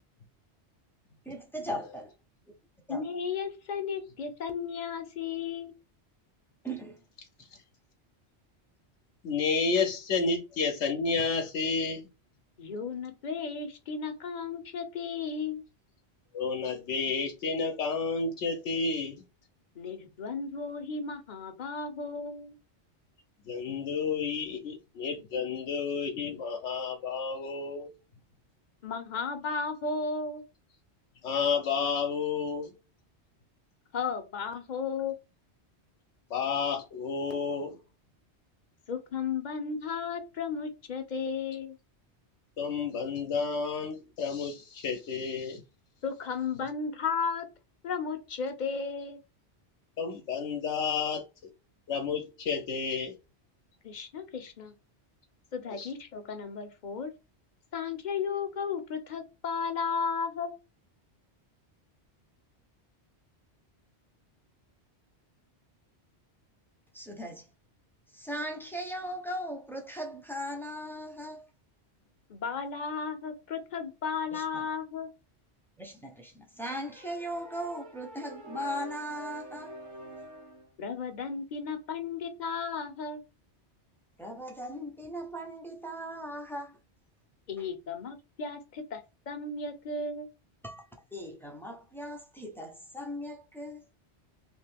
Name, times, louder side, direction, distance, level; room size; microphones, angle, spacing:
voice 1, 1.3-2.1 2.5-2.6 2.9-3.1 6.6-7.0 66.9-67.5 68.1-71.5 74.3-74.7 75.8-79.8 84.2-86.8 90.6-93.8, equal, 5° left, 0.4 m, -38 dB
voice 2, 2.9-5.7 12.6-15.6 19.8-22.6 28.8-30.4 33.9-35.2 38.9-41.8 46.0-47.5 47.8-49.2 53.8-54.7 55.5-57.1 57.7-60.5 72.3-75.1 80.8-83.2 87.5-89.0 89.3-90.3, left 5 dB, 50° left, 0.7 m, -34 dB
voice 3, 9.2-12.1 16.3-19.2 23.5-27.9 31.2-32.7 36.3-37.8 42.6-45.6 50.0-51.3 51.9-53.2 55.7-55.9, left 5 dB, 80° left, 0.9 m, -31 dB
sound 1, 76.7-80.7, right 1 dB, 85° right, 1.3 m, -46 dB
3.0 x 2.7 x 3.4 m
omnidirectional pair, 1.2 m